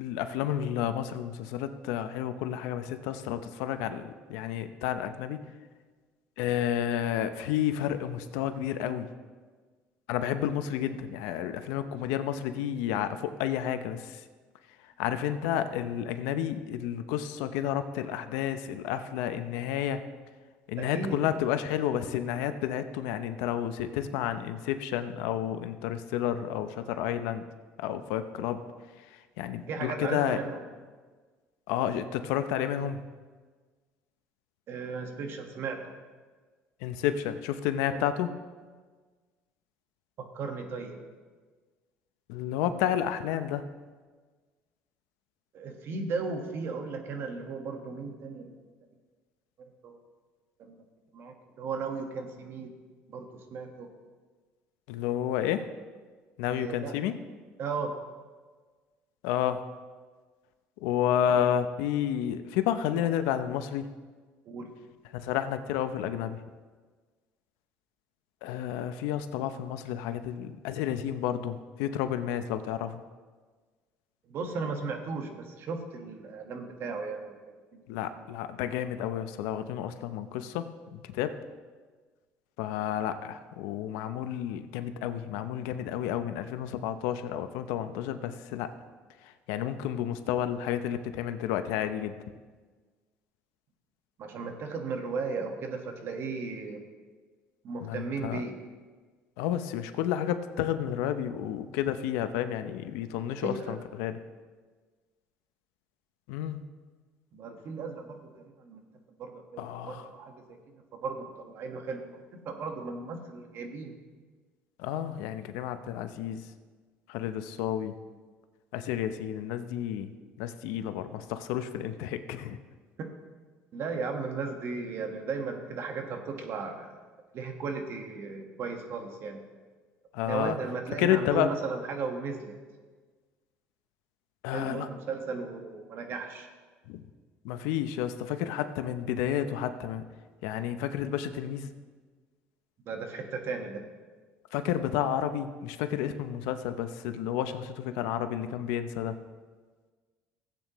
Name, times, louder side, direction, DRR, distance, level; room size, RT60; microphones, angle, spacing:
voice 1, 0.0-5.4 6.4-9.1 10.1-14.0 15.0-20.0 20.7-27.4 27.8-28.6 29.4-30.4 31.7-33.0 36.8-38.3 42.3-43.6 54.9-55.7 56.4-57.2 59.2-59.6 60.8-63.9 65.1-66.4 68.4-73.0 77.9-80.7 80.9-81.3 82.6-88.7 89.5-92.2 97.8-98.4 99.4-104.2 106.3-106.6 109.6-110.1 114.8-116.4 117.1-117.9 118.7-120.1 120.4-122.6 130.1-130.6 131.0-131.5 134.4-134.9 136.9-137.0 137.4-140.0 140.4-141.7 144.5-149.1, left 10 dB, 90° left, 10 dB, 0.7 m, -31 dB
voice 2, 20.8-21.2 29.7-30.6 34.7-35.8 37.9-38.0 40.2-41.0 45.5-48.5 49.8-50.0 50.6-50.8 51.1-52.7 53.1-53.9 56.5-56.9 57.6-57.9 61.2-61.5 64.4-64.7 74.3-77.3 77.7-77.8 94.2-96.8 97.6-98.6 103.4-103.8 107.3-108.8 109.2-110.6 111.0-114.0 123.0-123.1 123.7-127.0 127.3-129.4 130.2-132.5 134.5-136.5 142.8-143.8, right 4 dB, 55° right, 4 dB, 1.5 m, -36 dB
16.0 x 8.5 x 3.1 m, 1.4 s
cardioid pair, 110°, 5 cm